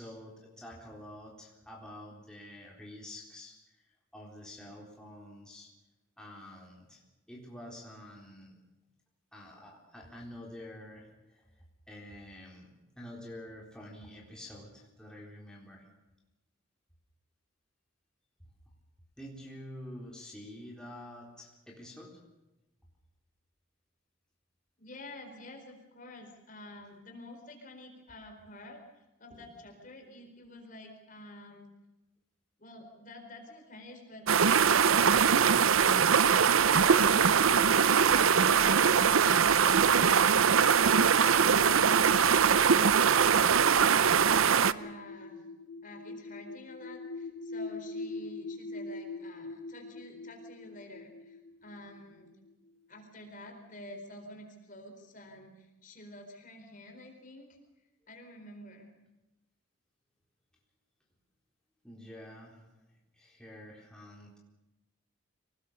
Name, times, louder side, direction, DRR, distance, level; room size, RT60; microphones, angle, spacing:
voice 1, 0.0-3.8 4.1-5.7 6.2-7.0 7.3-8.6 9.3-12.7 13.0-15.9 19.2-22.2 29.3-29.5 61.8-62.7 63.1-64.4, left 1 dB, 5° left, -3 dB, 4.0 m, -48 dB
voice 2, 24.8-31.7 32.6-45.4 45.8-52.3 52.9-57.6 58.1-58.9, left 1 dB, 40° left, 4 dB, 4.4 m, -49 dB
sound 1, 34.3-44.7, right 7 dB, 85° right, 0.7 m, -22 dB
sound 2, 37.1-52.9, left 3 dB, 55° left, 1.2 m, -44 dB
26.0 x 19.0 x 6.8 m, 1.0 s
head